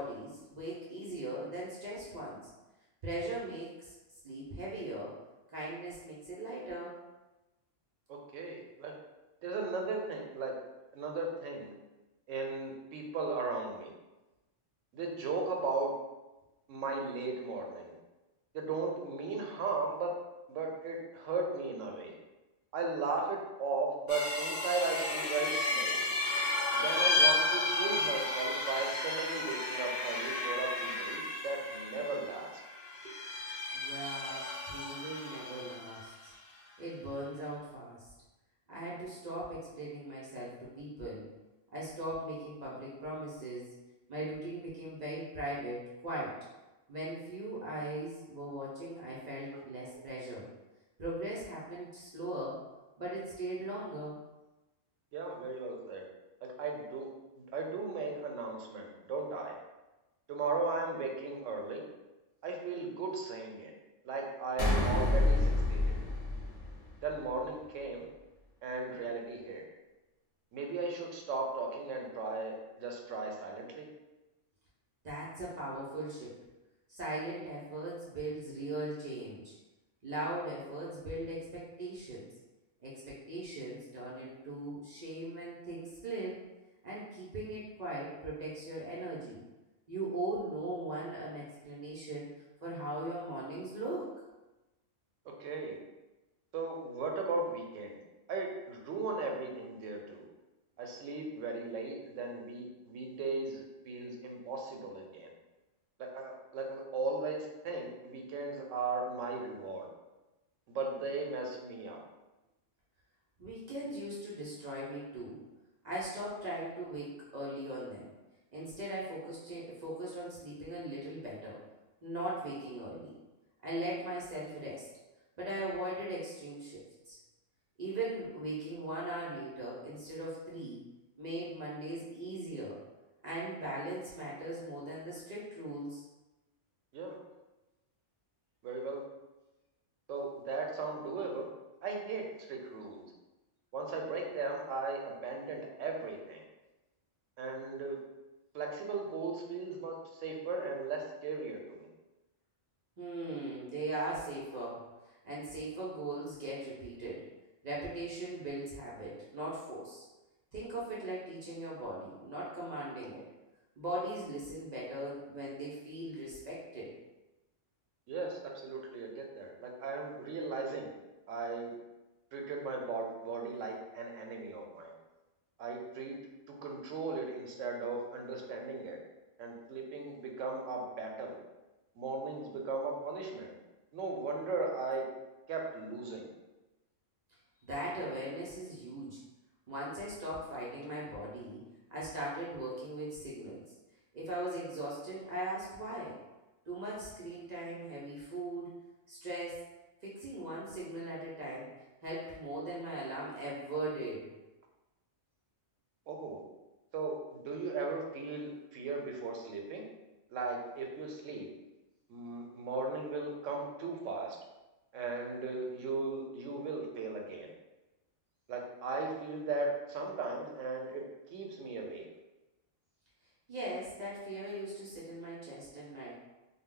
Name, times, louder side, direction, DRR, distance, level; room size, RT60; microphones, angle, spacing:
voice 1, 0.0-2.4 3.0-3.9 4.2-5.2 5.5-6.9 33.0-33.2 33.7-36.3 36.8-38.1 38.7-41.2 41.7-43.7 44.1-46.5 46.9-50.5 51.0-52.6 53.0-54.2 75.0-76.4 76.9-79.6 80.0-82.3 82.8-86.4 86.8-89.4 89.9-92.3 92.6-94.1 113.4-115.4 115.8-118.1 118.5-121.6 122.0-123.1 123.6-124.9 125.4-127.2 127.8-130.8 131.2-132.8 133.2-136.1 153.0-154.8 155.2-157.2 157.6-160.1 160.5-163.2 163.8-166.9 187.6-189.2 189.7-191.6 191.9-193.6 194.1-196.2 196.7-198.7 199.1-199.6 200.0-201.7 202.0-204.2 223.5-226.1, right 1 dB, 50° right, -6 dB, 0.5 m, -39 dB
voice 2, 8.1-8.9 9.4-10.6 10.9-11.7 12.3-13.9 14.9-15.9 16.7-17.9 18.5-20.2 20.5-22.1 22.7-26.0 26.7-32.5 49.5-50.0 55.1-56.0 56.4-57.1 57.4-59.5 60.3-61.8 62.4-63.7 64.0-66.0 67.0-68.0 68.6-69.6 70.5-73.9 95.4-95.8 96.5-98.0 98.3-100.2 100.8-105.3 106.0-109.9 110.7-112.0 136.9-137.2 138.6-139.0 140.1-141.5 141.8-143.0 143.7-146.4 147.4-148.0 148.5-151.9 168.1-170.9 171.3-171.8 172.3-174.9 175.6-176.2 176.5-179.0 179.4-181.3 182.0-183.5 183.9-185.0 185.5-186.3 206.1-206.4 206.9-209.8 210.3-211.5 212.1-214.4 214.9-217.5 218.5-221.0 221.3-222.1, right 3 dB, 85° right, 1 dB, 0.9 m, -37 dB
sound 1, 24.1-36.1, left 2 dB, 85° left, 1.0 m, -33 dB
sound 2, 64.6-67.2, left 2 dB, 60° left, 0.9 m, -29 dB
2.2 x 2.0 x 3.6 m, 1.1 s
omnidirectional pair, 1.3 m